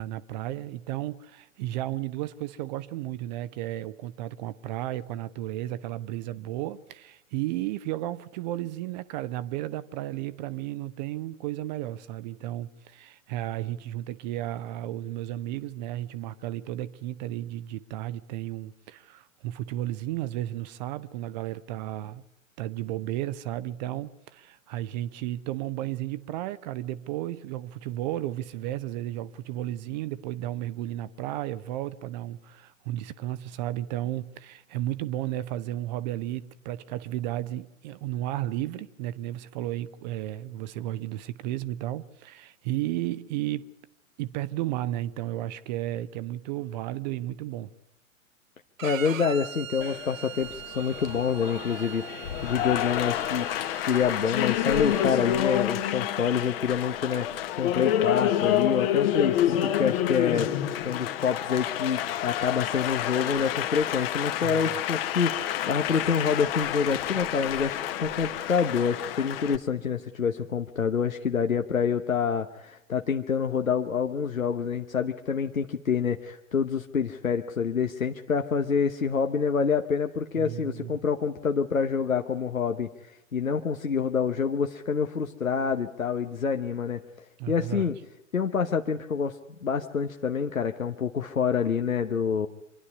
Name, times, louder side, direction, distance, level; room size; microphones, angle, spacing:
voice 1, 0.0-22.2 22.6-43.6 44.2-47.7 64.4-64.7 80.4-80.9 87.4-87.9, right 14 dB, 35° right, 0.7 m, -33 dB
voice 2, 48.8-57.3 57.6-60.5 60.8-87.0 87.5-88.0 88.3-92.5, left 6 dB, 85° left, 1.0 m, -27 dB
Bowed string instrument, 48.8-55.1, right 10 dB, 75° right, 0.8 m, -42 dB
Applause, 49.8-69.6, left 11 dB, 45° left, 1.3 m, -28 dB
25.5 x 11.0 x 9.6 m
figure-of-eight pair, 110°, 40 cm